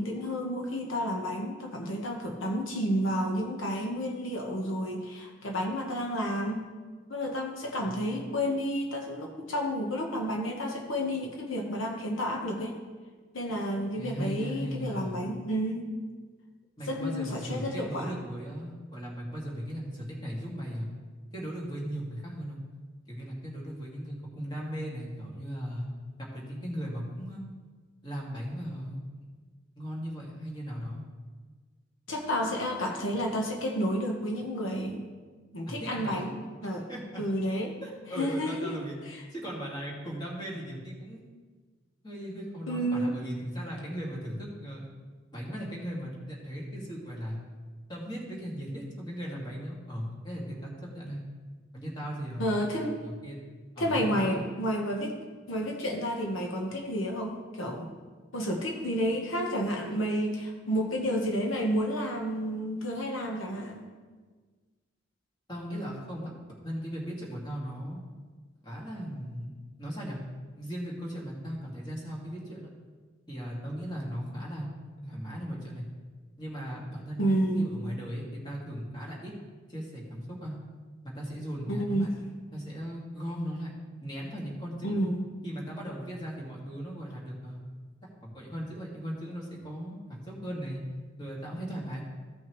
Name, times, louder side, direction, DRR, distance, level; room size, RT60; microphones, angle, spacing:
voice 1, 0.0-6.6 7.1-12.7 13.3-15.9 16.9-18.2 32.1-35.0 35.5-36.3 36.6-36.9 37.2-37.8 38.2-38.8 39.1-39.2 42.7-43.1 52.4-53.0 53.8-55.2 55.5-57.9 58.3-63.8 77.2-77.7 81.7-82.2 84.8-85.3, equal, 80° left, 1 dB, 1.2 m, -30 dB
voice 2, 14.0-15.2 16.8-20.9 21.3-22.6 23.1-25.9 26.2-27.4 28.0-29.0 29.8-31.0 35.7-36.2 36.9-37.2 37.8-41.2 42.0-44.8 45.3-47.4 47.9-51.2 51.7-52.6 53.0-53.4 53.8-54.3 65.5-68.0 68.6-69.5 69.8-70.2 70.5-72.7 73.3-74.7 75.0-75.8 76.4-79.3 79.7-80.6 81.0-82.1 82.5-83.7 84.0-85.1 85.4-87.6 88.3-90.0 90.3-90.8 91.2-92.0, equal, 20° left, -4 dB, 2.2 m, -37 dB
15.5 x 5.9 x 3.1 m, 1.4 s
head